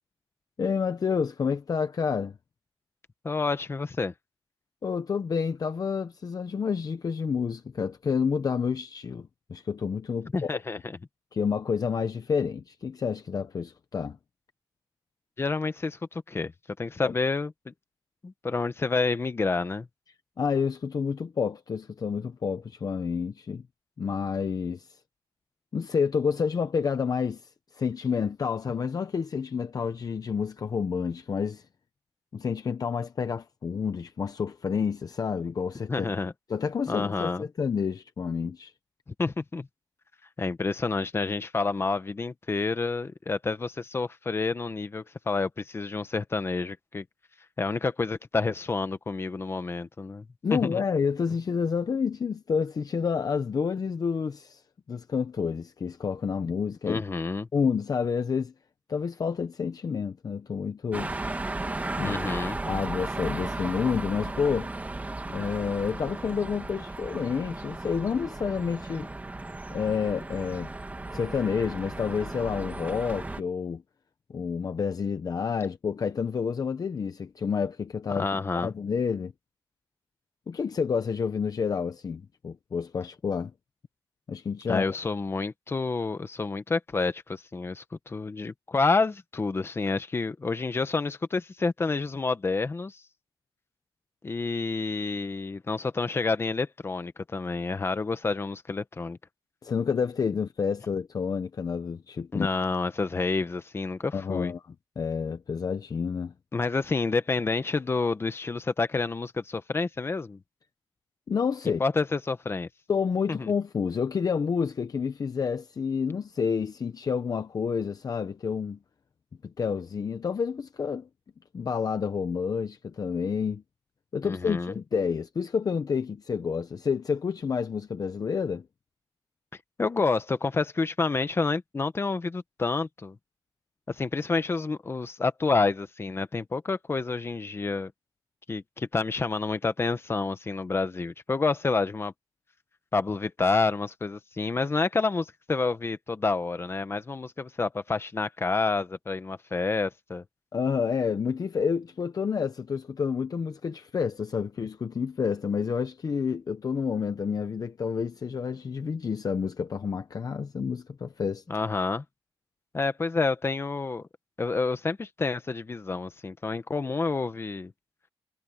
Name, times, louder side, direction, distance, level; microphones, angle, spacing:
voice 1, 0.6-2.4 4.8-10.5 11.3-14.2 17.0-17.1 20.4-23.6 24.0-25.0 25.7-31.7 32.3-36.1 36.5-38.7 50.4-54.6 54.9-57.0 57.5-58.5 58.9-61.1 62.0-62.2 62.7-64.7 65.3-69.1 69.7-70.7 71.1-73.8 74.3-78.2 78.5-79.3 80.5-83.5 84.3-84.8 99.6-102.5 104.1-104.6 105.0-106.3 111.3-111.8 112.9-118.8 119.4-121.1 121.5-123.6 124.1-128.7 150.5-161.4, left 6 dB, 45° left, 0.7 m, -29 dB
voice 2, 3.2-4.1 10.3-11.0 15.4-16.5 16.8-17.7 18.2-19.9 35.9-36.3 36.9-37.5 39.1-39.7 40.4-47.0 47.6-50.3 50.5-50.8 56.9-57.5 62.0-62.6 78.1-78.7 84.7-93.0 94.2-99.2 102.3-104.5 106.5-110.4 111.8-112.7 113.3-113.5 124.2-124.7 129.8-133.2 133.9-137.9 138.5-142.1 142.9-150.2 161.5-162.0 162.7-164.1 164.4-167.7, left 3 dB, 25° left, 1.1 m, -29 dB
sound 1, 60.9-73.4, right 2 dB, 15° right, 1.6 m, -35 dB
wide cardioid pair, 175°, 9 cm